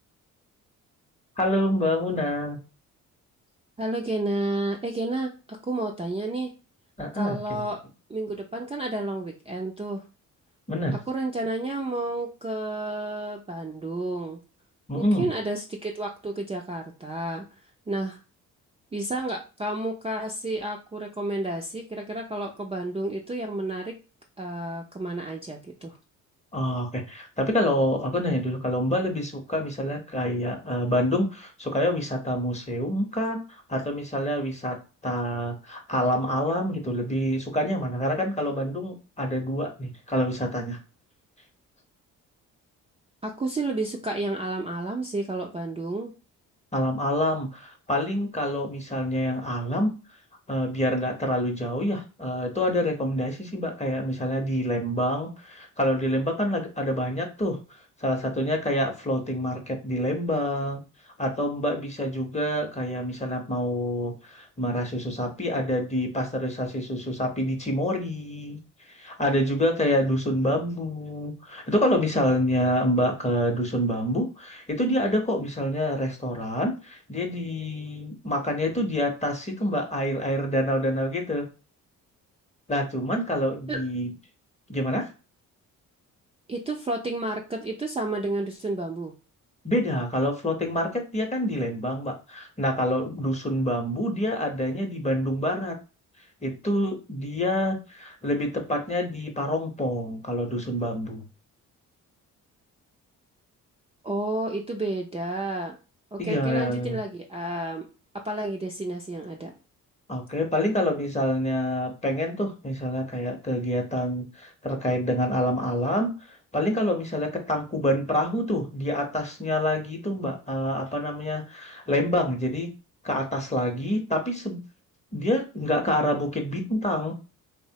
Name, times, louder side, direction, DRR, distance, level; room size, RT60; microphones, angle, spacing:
voice 1, 1.4-2.6 7.0-7.7 10.7-11.0 14.9-15.3 26.5-34.8 35.0-40.8 46.7-49.9 50.5-57.6 58.0-60.8 61.2-68.6 68.9-81.5 82.7-84.1 84.7-85.1 89.6-95.8 96.4-101.3 106.2-107.0 110.1-122.7 123.0-124.6 125.1-127.1, equal, 20° left, 3 dB, 0.8 m, -27 dB
voice 2, 3.8-6.5 7.1-7.8 8.1-10.0 11.1-14.4 14.9-17.4 17.9-18.2 18.9-23.9 24.4-26.0 43.2-46.1 83.7-83.8 86.5-89.1 104.0-105.8 106.1-107.9 108.2-109.5, right 2 dB, 15° right, 0 dB, 0.5 m, -31 dB
2.9 x 2.1 x 2.8 m, 0.32 s
supercardioid pair, 65°, 36 cm